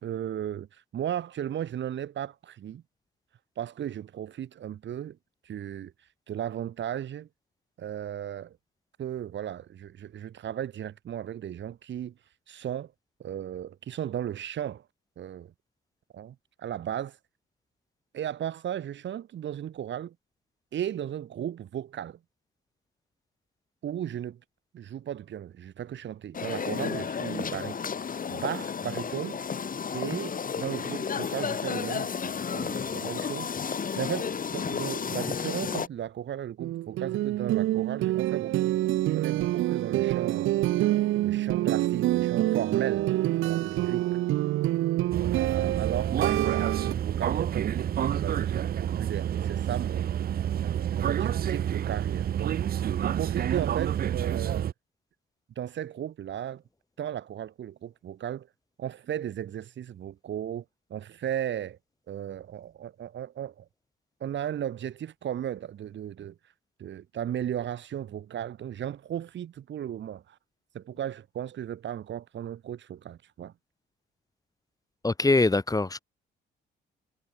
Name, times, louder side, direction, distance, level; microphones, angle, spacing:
voice 1, 0.0-2.8 3.6-5.2 5.4-5.9 6.3-7.3 7.8-8.6 9.0-12.1 12.5-12.9 13.2-14.9 15.2-15.5 16.1-17.2 18.1-20.1 20.7-22.2 23.8-24.4 24.7-27.8 28.0-29.5 29.9-38.6 39.1-40.5 41.2-43.1 43.4-44.2 45.3-50.1 50.7-54.7 55.6-56.6 57.0-58.5 58.8-60.6 60.9-61.8 62.1-63.7 64.2-66.3 66.8-70.4 70.7-73.5, right 10 dB, 65° right, 5.9 m, -35 dB
sound 1, 26.3-35.9, left 6 dB, 45° left, 4.9 m, -32 dB
sound 2, 36.6-46.9, right 15 dB, 85° right, 2.1 m, -27 dB
sound 3, 45.1-54.7, right 10 dB, 50° right, 0.6 m, -29 dB
voice 2, 75.0-76.0, left 3 dB, 20° left, 2.5 m, -23 dB
cardioid pair, 90°, 20 cm